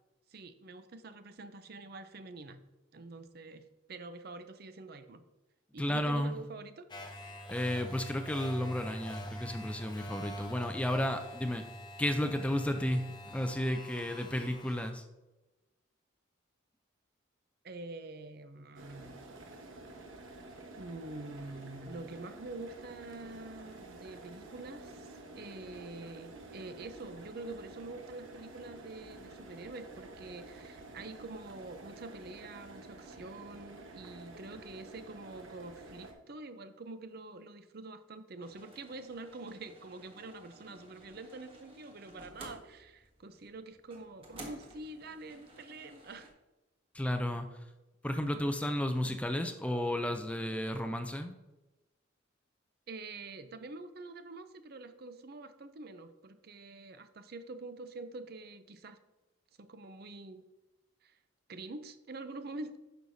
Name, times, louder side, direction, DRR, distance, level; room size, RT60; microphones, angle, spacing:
voice 1, 0.3-2.6 2.9-3.6 3.9-5.2 5.7-6.9 17.6-19.1 20.8-46.3 52.9-59.0 59.6-60.5 61.0-61.2 61.5-62.8, right 2 dB, 50° right, 10 dB, 0.6 m, -46 dB
voice 2, 5.8-6.4 7.5-11.7 12.0-15.0 46.9-47.6 48.0-51.4, left 1 dB, 5° left, 7 dB, 0.4 m, -33 dB
sound 1, 6.9-14.9, equal, 20° left, 0.8 m, -45 dB
sound 2, 18.7-36.1, right 2 dB, 80° right, 1.2 m, -50 dB
sound 3, 38.4-46.3, right 1 dB, 25° right, 1.5 m, -53 dB
10.5 x 6.4 x 2.7 m, 1.1 s
head